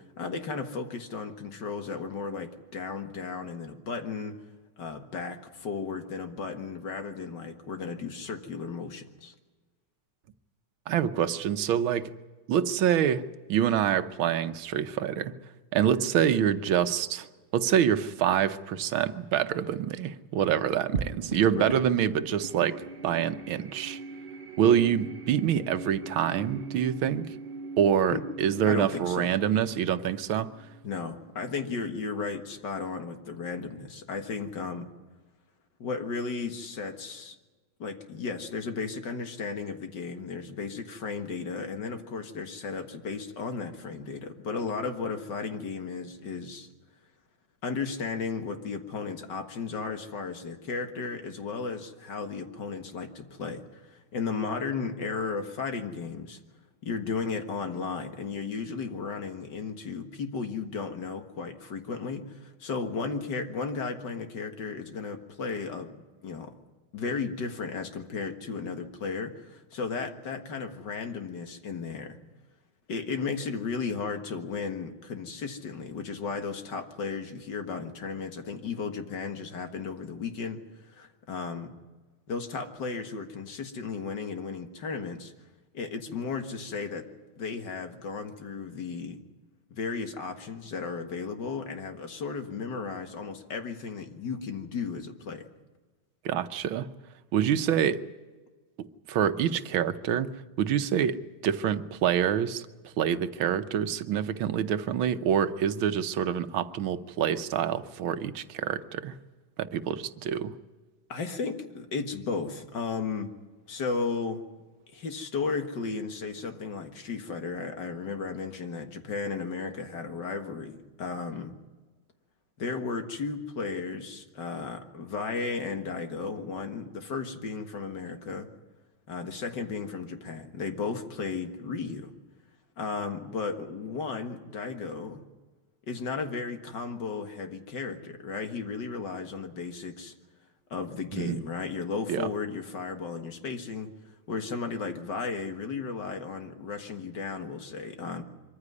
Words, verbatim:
Uh, they kind of focused on controls that were more like down, down, and then a button, uh, back, forward, then a button, rather than like we're going to do circular motions. I have a question. So like, let's say you and I are playing Street Fighter, and let's say you're just, let's say you're five percent better than me, whatever that means. You're better than me, but just like by an inch. Will you beat me every time, do you think? Or is there I enough so. randomness? You don't think so? No, I think you're you're right, spot on with the randomness. I think um, what really sets, like, yes, there's a basic understanding of the game, there's basic frame data, and then of course there's setups based on that frame data. But a lot of what a fighting game is, is understanding what the opponent's options are as far as their character, as well as how the opponents like to play. In the modern era of fighting games, you're doing it online, and you're usually running into people you don't know quite frequently. So one char- one guy playing a character is going to play a, you know, very different as compared to another player. So that that kind of randomness in there, it, it makes it really hard to win consistently, which is why those top players you hear about in tournaments, I think Evo Japan just happened over the weekend. Um, those top players who are consistently winning and winning tournaments, it, it's more to say that they have gone through the various options that are available and have a sort of memorized almost everything that you can do as a player. Gotcha. Would you say for each character, would you say different players play the characters significantly differently, or is there just sort of an optimal play style for each character that people just do? I think it's both. Um, so historically, in say something like Street Fighter, I, I remember I mentioned that Japan and America had a rivalry. Um, There were two players, uh, Valle and Daigo, one, the first being from America, uh, the second being from Japan. They both played Ryu. Um, but one, Daigo, is not a very combo-heavy character, right? He really relies on the basics of the game, right? Your low yeah. forward, your fireball, and your spacing, whereas somebody like Valle really relied on rushing you down, we'll say. Um,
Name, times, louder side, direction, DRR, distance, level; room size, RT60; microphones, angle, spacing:
voice 1, 0.2-4.4 4.8-9.3 21.5-21.7 28.1-28.2 28.7-29.3 30.8-34.9 35.8-37.4 37.8-46.7 47.6-56.4 56.8-66.0 66.2-66.5 66.9-72.2 72.9-81.7 82.3-85.3 85.7-87.1 87.4-89.2 89.7-95.5 111.1-113.3 113.7-114.4 114.9-121.5 122.6-128.5 129.1-132.1 132.8-135.2 135.9-140.1 140.7-143.9 144.3-148.2, left 4 dB, 60° left, 6 dB, 2.2 m, -34 dB
voice 2, 10.9-12.1 12.5-15.4 15.7-17.3 17.5-24.0 24.6-27.4 27.8-30.5 96.3-96.9 97.3-98.0 99.1-100.3 100.6-101.2 101.4-109.2 109.6-110.5 141.1-141.4 142.1-142.3, right 9 dB, 85° right, 11 dB, 1.7 m, -26 dB
sound 1, 20.9-31.6, right 4 dB, 70° right, 0.5 m, -40 dB
24.0 x 15.0 x 9.6 m, 1.3 s
omnidirectional pair, 2.2 m